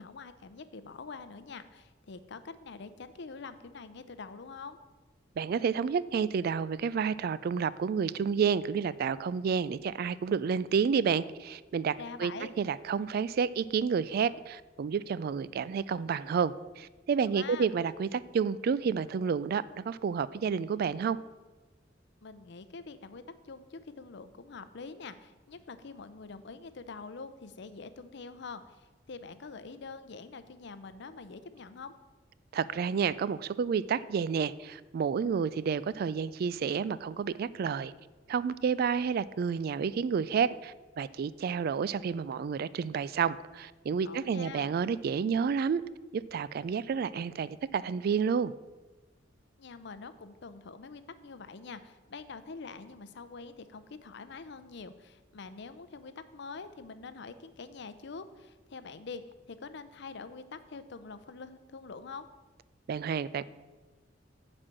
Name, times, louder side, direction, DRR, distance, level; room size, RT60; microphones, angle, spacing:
voice 1, 0.0-4.8 12.0-12.5 17.2-17.6 22.2-31.9 44.0-44.7 49.6-59.2 59.5-62.3, left 4 dB, 60° left, 12 dB, 0.6 m, -45 dB
voice 2, 5.4-12.3 12.6-21.2 32.5-37.9 38.3-45.8 46.1-48.5 62.9-63.4, right 6 dB, 50° right, 17 dB, 0.3 m, -30 dB
9.6 x 4.3 x 7.5 m, 1.2 s
head